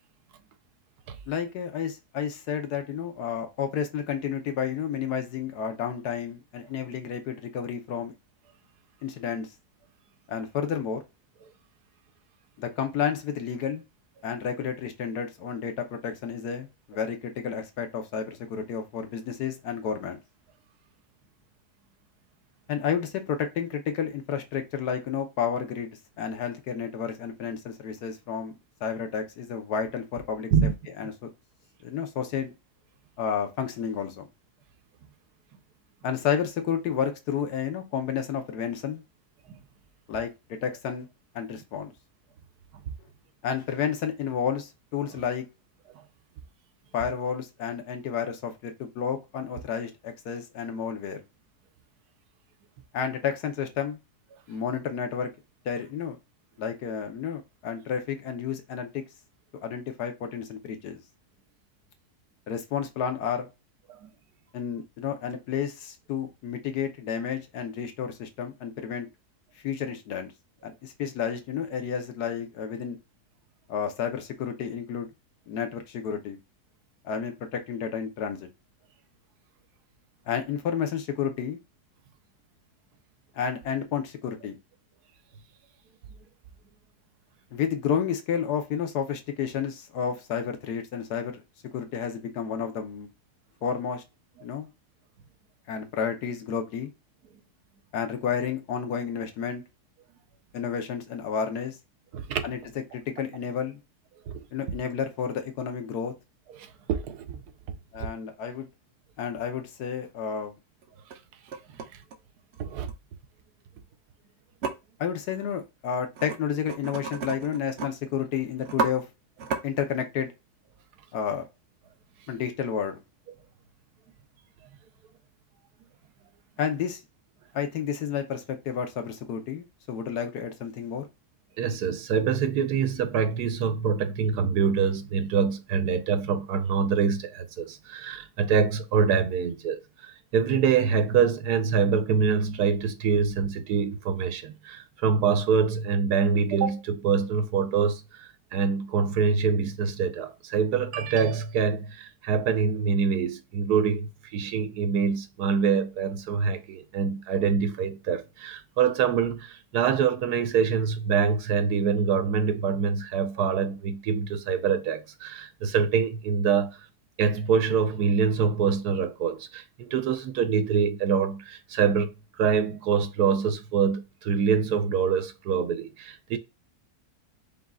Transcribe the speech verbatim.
Like uh, I, s- I said that you know uh, operational continuity by you know minimizing uh, downtime and enabling rapid recovery from incidents. And furthermore, the compliance with legal and regulatory standards on data protection is a very critical aspect of cybersecurity of- for businesses and governments. And I would say protecting critical infrastructure like you know power grids and healthcare networks and financial services from cyber attacks is a vital for public safety and so, you know social uh, functioning also. And cybersecurity works through a you know combination of prevention like detection and response. And prevention involves tools like firewalls and antivirus software to block unauthorized access and malware. And detection system monitor network ter- you know like uh, you know and traffic and use analytics to identify potential breaches. Response plan are in you know in place to mitigate damage and restore system and prevent future incidents. And specialized you know areas like uh, within uh, cyber security include network security, I mean protecting data in transit, and information security and endpoint security. With growing scale of you know sophistications of cyber threats, and cyber security has become one of the m- foremost you know and priorities globally, and requiring ongoing investment, innovations and awareness. And it is a critical enable you know enabler for the economic growth. And I would and I would say uh, I would say you know uh, technological innovations like you know national security in the today of interconnected uh, digital world. And this, I think this is my perspective about cybersecurity. So would you like to add something more? Yes, yes. Cybersecurity is the practice of protecting computers, networks, and data from unauthorized access, attacks, or damages. Every day, hackers and cybercriminals try to steal sensitive information, from passwords and bank details to personal photos and confidential business data. Cyber attacks can happen in many ways, including phishing emails, malware, ransom hacking, and identified theft. For example, large organizations, banks, and even government departments have fallen victim to cyber attacks, resulting in the exposure of millions of personal records. In two thousand twenty-three alone, cybercrime caused losses worth trillions of dollars globally. This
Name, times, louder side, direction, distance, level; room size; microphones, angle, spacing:
voice 1, 1.3-8.1 9.0-9.5 10.3-11.0 12.6-13.8 14.2-20.2 22.7-25.9 26.2-28.6 28.8-30.5 31.0-31.3 31.8-32.5 33.2-34.3 36.0-39.0 40.1-41.1 41.3-41.9 43.4-45.5 46.9-51.2 52.9-54.0 54.5-55.3 55.6-56.2 56.6-59.0 59.6-61.0 62.5-63.5 64.5-69.1 69.6-70.3 70.6-73.0 73.7-75.1 75.5-76.4 77.0-78.5 80.3-81.6 83.3-84.6 87.5-91.4 91.7-93.1 93.6-94.0 94.4-94.7 95.7-96.9 97.9-99.6 100.5-101.8 102.4-102.6 102.9-103.8 104.5-106.1 107.9-108.7 109.2-110.5 115.0-119.1 119.6-120.3 121.1-121.5 122.3-123.0 126.6-127.0 127.5-131.0, left 7 dB, 90° left, 1.4 m, -31 dB
voice 2, 102.1-102.5 104.3-104.4 106.5-107.4 112.6-112.9 131.6-166.8 167.2-172.1 172.4-176.4, right 6 dB, 85° right, 1.2 m, -25 dB
sound 1, 110.0-110.1 110.8-111.2 111.5-112.9 114.6-114.7 116.1-116.4 116.7-117.9 118.2-118.3 118.6-118.9 119.4-119.6, right 4 dB, 55° right, 0.8 m, -32 dB
5.3 x 2.3 x 3.6 m
omnidirectional pair, 1.6 m